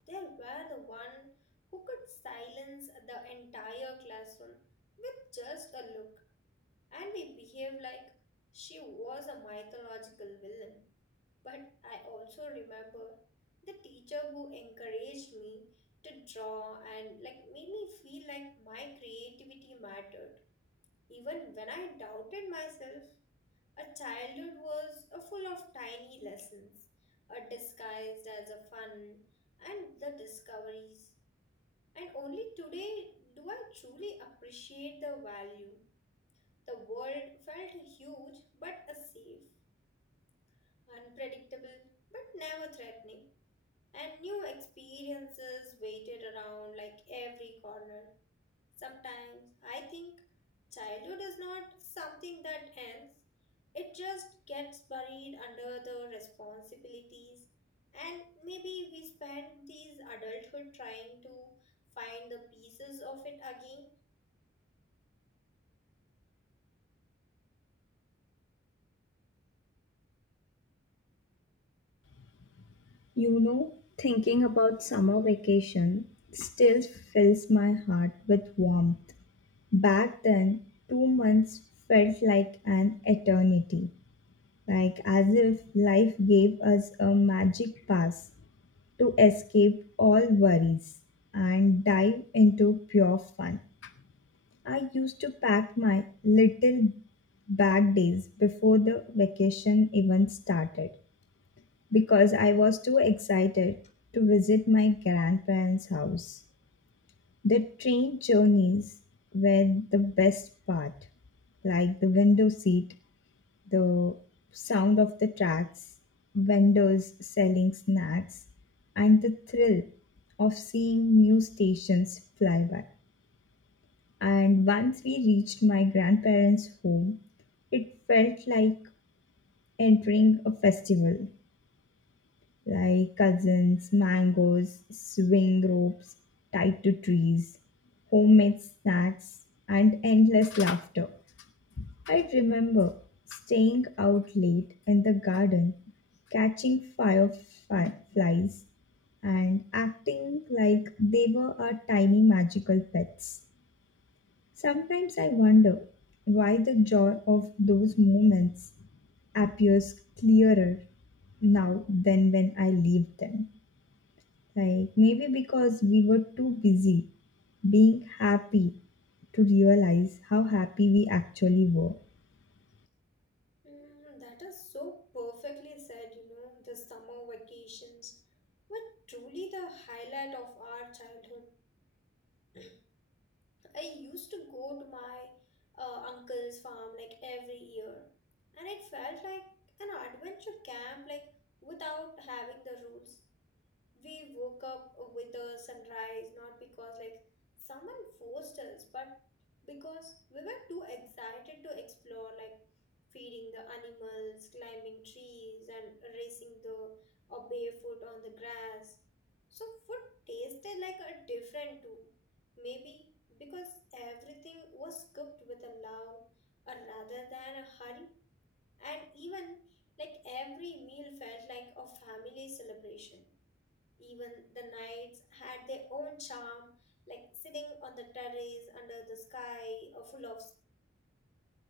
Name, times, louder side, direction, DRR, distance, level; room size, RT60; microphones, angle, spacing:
voice 1, 0.1-1.3 1.7-4.6 5.0-6.1 6.9-8.1 8.5-10.8 11.4-13.2 13.6-15.7 16.0-20.3 21.1-23.1 23.8-26.7 27.3-29.2 29.6-31.1 31.9-35.8 36.7-39.4 40.9-43.2 43.9-48.1 48.8-50.1 50.7-53.1 53.7-57.4 57.9-61.5 62.0-63.9 173.6-178.2 178.7-181.5 182.5-182.8 183.6-185.4 185.7-188.1 188.5-189.5 189.8-191.3 191.6-193.2 193.9-197.2 197.7-199.2 199.6-202.6 203.1-207.0 207.3-209.0 209.5-212.1 212.6-216.2 216.7-218.1 218.8-219.6 220.0-223.2 224.0-226.7 227.1-230.5, left 2 dB, 35° left, 6 dB, 3.7 m, -44 dB
voice 2, 73.2-73.7 74.0-76.0 76.3-79.0 79.7-80.6 80.9-81.6 81.9-83.9 84.7-88.1 89.0-90.8 91.3-93.6 94.6-96.9 97.5-100.9 101.9-103.7 104.1-106.4 107.4-108.9 109.3-110.9 111.6-112.9 113.7-114.1 114.5-115.7 116.3-118.3 119.0-119.8 120.4-122.8 124.2-127.2 127.7-128.7 129.8-131.3 132.7-134.7 135.1-135.9 136.5-137.4 138.1-138.6 138.8-139.2 139.7-141.1 142.1-142.9 143.3-145.7 146.3-148.5 149.2-153.4 154.6-155.8 156.3-158.5 159.3-160.8 161.4-163.5 164.6-167.0 167.6-168.7 169.3-172.0, left 3 dB, 75° left, 11 dB, 0.6 m, -24 dB
18.0 x 18.0 x 3.2 m, 0.38 s
head